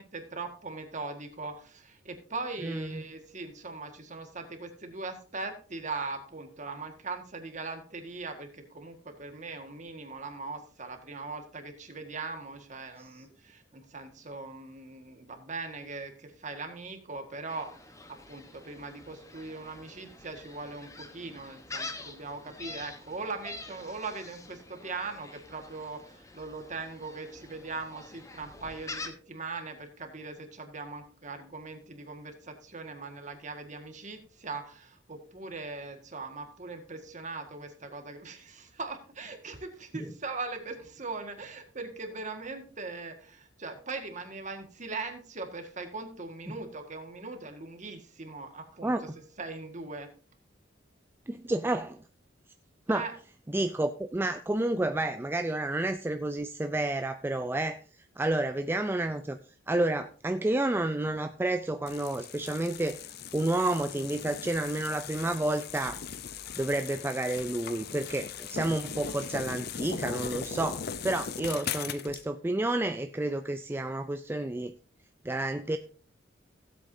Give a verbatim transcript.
troppo metodico. E Mm. poi sì, insomma, ci sono stati questi due aspetti da appunto la mancanza di galanteria, perché comunque per me è un minimo la mossa, la prima volta che ci vediamo, cioè mm, nel senso mm, va bene che, che fai l'amico, però appunto prima di costruire un'amicizia ci vuole un pochino, nel senso dobbiamo capire, ecco, o la metto, o la vedo in questo piano che proprio lo, lo tengo che ci vediamo sì tra un paio di settimane per capire se ci abbiamo anche argomenti di conversazione, ma nella chiave di amicizia, oppure insomma, mi ha pure impressionato questa cosa che fissava, che fissava le persone, perché veramente, cioè, poi rimaneva in silenzio per fai conto un minuto, che un minuto è lunghissimo, appunto, se sei in due. Certo. Eh, Ma dico, ma comunque, vai, magari ora non essere così severa, però, eh. Allora, vediamo un attimo. Allora, anche io non, non apprezzo quando, specialmente un uomo ti invita a cena almeno la prima volta, dovrebbe pagare lui, perché siamo un po' forse all'antica, non lo so, però io sono di questa opinione e credo che sia una questione di galanteria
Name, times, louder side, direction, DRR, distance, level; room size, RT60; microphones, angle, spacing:
voice 1, 0.0-17.7 18.1-50.1 52.9-53.1, right 3 dB, 40° right, 6 dB, 1.7 m, -40 dB
voice 2, 2.6-3.0 13.0-13.1 39.9-40.1 46.5-46.6 48.8-49.2 51.3-52.0 52.9-53.1 53.5-57.8 58.2-59.4 59.7-63.0 63.3-66.0 66.6-74.7 75.2-75.8, right 2 dB, 10° right, 8 dB, 0.4 m, -30 dB
Gull seagull, 17.5-29.1, left 3 dB, 15° left, 1.0 m, -46 dB
sound 1, 61.9-72.2, left 7 dB, 55° left, 0.6 m, -39 dB
16.5 x 8.2 x 2.7 m, 0.40 s
head